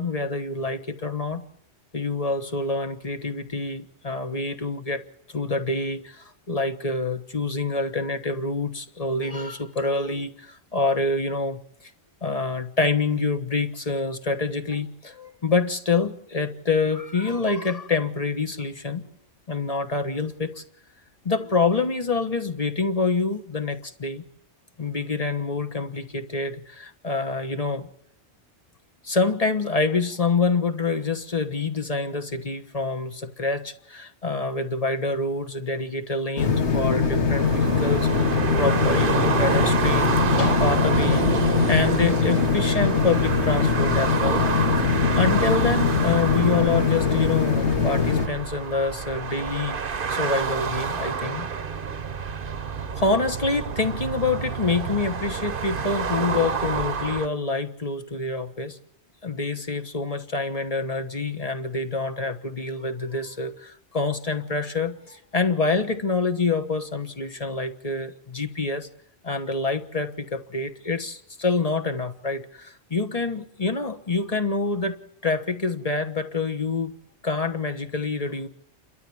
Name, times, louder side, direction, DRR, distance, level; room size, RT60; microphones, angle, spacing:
voice 1, 0.0-1.4 1.9-5.0 5.3-11.6 12.2-19.0 19.5-20.6 21.2-24.2 24.8-27.9 29.0-44.4 45.2-51.5 53.0-58.8 59.2-68.9 69.2-75.0 75.2-76.9 77.2-78.5, left 3 dB, 35° left, 8 dB, 1.3 m, -26 dB
sound 1, 36.4-48.3, left 5 dB, 75° left, 1.9 m, -22 dB
sound 2, 37.4-57.3, right 6 dB, 50° right, 1.1 m, -28 dB
29.0 x 13.0 x 7.1 m, 0.73 s
omnidirectional pair, 1.2 m